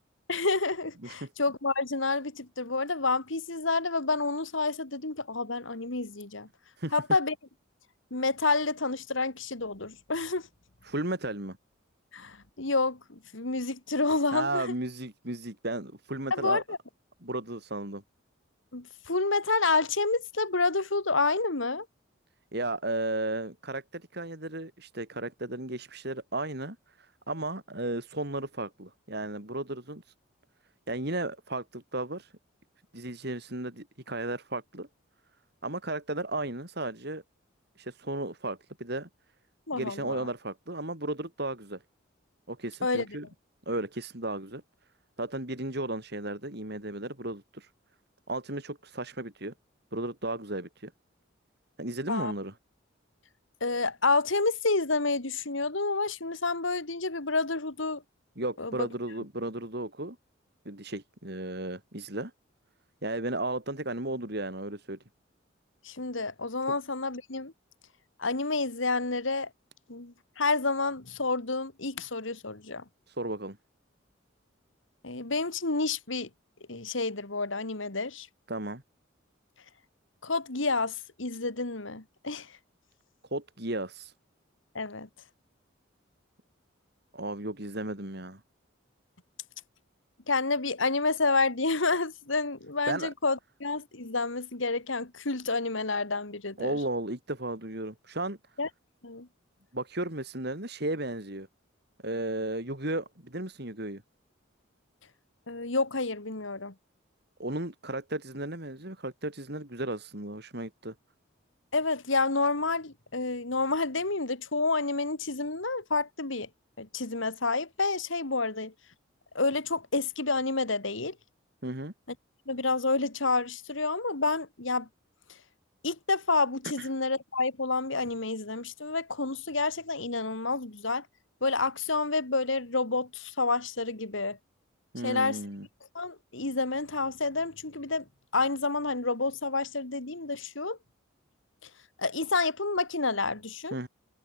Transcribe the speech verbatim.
Çok marjinal bir tiptir bu arada. One Piece izlerdi ve ben onun sayesinde dedim ki aa ben anime izleyeceğim. Hatta beni metalle tanıştıran kişi de odur. Full metal mi? Yok, müzik türü olan. Ha, müzik müzik. Ben full Ha, metal bu a- arada burada sandım. Full Metal Alchemist'le Brotherhood aynı mı? Ya eee, karakter hikayeleri işte karakterlerin geçmişleri aynı ama eee, sonları farklı. Yani Brotherhood yani yine farklılıklar var. Dizi içerisinde di- hikayeler farklı ama karakterler aynı. Sadece işte sonu farklı. Bir de Allah gelişen Allah. olaylar farklı ama Brotherhood daha güzel. O kesin. Öyle Çünkü değil. öyle kesin daha güzel. Zaten birinci olan şeylerde I M D B'ler Brotherhood'dur. Ultimate çok saçma bitiyor. Brotherhood daha güzel bitiyor. Yani izledin mi Aa. onları? Ee, Alchemist'i izlemeyi düşünüyordum ama şimdi sen böyle deyince bir Brotherhood'u Yok, e, bak. Brotherhood'u Brotherhood'u oku. Bir şey eee, izle. Yani beni ağlatan tek anime odur yani öyle söyleyeyim. Şimdi o Çok zaman sana benim anime izleyenlere her zaman sorduğum ilk soruyu soracağım. sor bakalım. Ee, benim için niş bir e, şeydir bu arada animedir. Tamam. Code Geass izledin mi? Kod Geass. Evet. Abi yok izlemedim ya. Kendine bir anime sever diyemezsin. Ben Bence Code Geass izlenmesi gereken kült animelerden Allah biridir. Allah ilk defa duyuyorum. Şu an Gerçekten. bakıyorum resimlerinde şeye benziyor. Eee Yu-Gi-Oh! Bilir misin Yu-Gi-Oh'yu? Ee, yok hayır bilmiyorum. Onun karakter çizimlerine benziyor ve karakter çizimleri güzel aslında. Hoşuma gitti. Evet ya normal e, normal demeyeyim de çoğu animenin çiziminden farklı bir e, çizime sahip ve şey bu arada öyle çok eski bir anime de değil. Hı hı. Hani biraz öyle çağrıştırıyor ama ben ya ilk defa bu çizimlere sahip olan bir anime izlemiştim ve konusu gerçekten inanılmaz güzel. Böyle aksiyon ve böyle robot savaşları gibi şeyler Hmm. seviyorsan izlemeni tavsiye ederim. Çünkü bir de aynı zamanda hani robot savaşları dediğim de şu. e, insan yapımı makineler düşün. Hı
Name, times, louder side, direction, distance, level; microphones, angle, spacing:
voice 1, 0.3-6.5 6.9-7.3 8.1-10.5 12.1-14.7 16.3-16.8 18.7-21.9 39.7-40.3 42.8-43.1 52.1-52.3 53.6-58.0 58.6-58.9 65.8-67.5 68.2-69.5 69.9-72.8 75.0-76.3 76.7-78.3 80.2-82.5 84.7-85.1 90.3-96.8 98.6-98.7 99.0-99.3 105.5-106.7 111.7-116.5 116.8-118.7 119.3-121.2 122.5-124.9 125.8-131.1 131.4-134.4 135.0-135.4 135.9-138.0 138.3-140.8 142.0-143.7, left 3 dB, 75° left, 2.3 m, -29 dB
voice 2, 10.8-11.6 14.3-16.6 17.2-18.0 22.5-30.1 30.9-32.3 32.9-34.9 35.6-37.2 37.8-39.1 39.7-41.8 42.5-43.3 43.7-44.6 45.2-47.7 48.3-49.5 49.9-50.9 51.8-52.5 58.4-60.2 60.6-62.3 63.0-65.0 66.7-66.8 73.1-73.6 78.5-78.8 83.3-84.1 87.1-88.4 92.9-93.1 96.6-98.4 99.7-101.5 102.0-104.0 107.4-110.9 121.6-121.9 126.8-126.9 134.9-135.7 143.7-143.9, right 2 dB, 55° right, 4.3 m, -34 dB
head